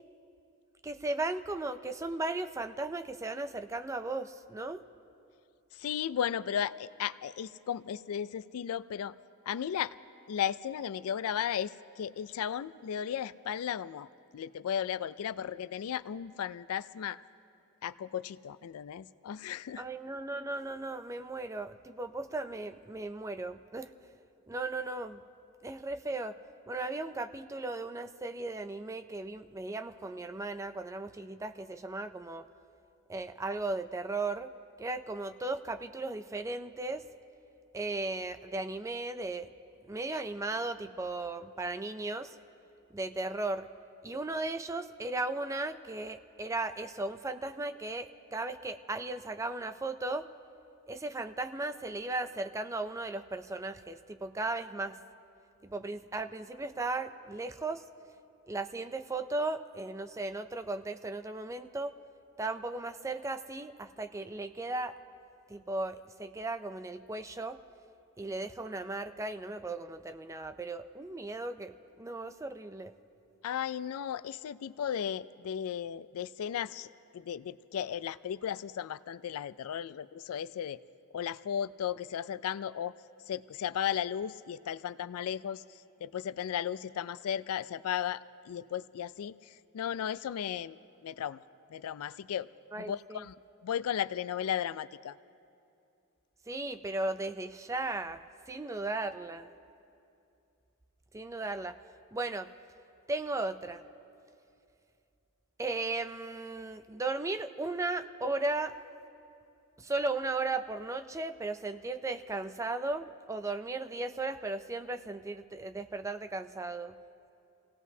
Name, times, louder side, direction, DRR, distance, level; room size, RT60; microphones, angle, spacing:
voice 1, 0.8-4.8 19.8-23.9 24.5-25.2 25.6-26.4 26.7-32.4 33.1-34.5 34.8-37.0 37.7-39.5 39.9-42.4 42.9-43.7 44.0-50.3 50.9-55.0 55.6-57.8 58.5-61.9 62.4-65.0 65.5-67.6 68.2-72.9 92.7-93.3 96.5-99.5 101.1-101.8 102.1-102.5 103.1-103.8 105.6-108.8 109.8-117.0, right 2 dB, 15° right, 9 dB, 0.3 m, -36 dB
voice 2, 5.8-9.1 9.5-9.9 10.3-17.2 17.8-19.8 73.4-76.9 77.1-80.8 81.1-82.9 83.3-85.6 86.0-89.3 89.7-90.8 91.0-91.4 91.7-92.5 92.8-93.3 93.6-95.2, left 9 dB, 75° left, 16 dB, 0.3 m, -35 dB
27.0 x 17.5 x 2.7 m, 2.6 s
head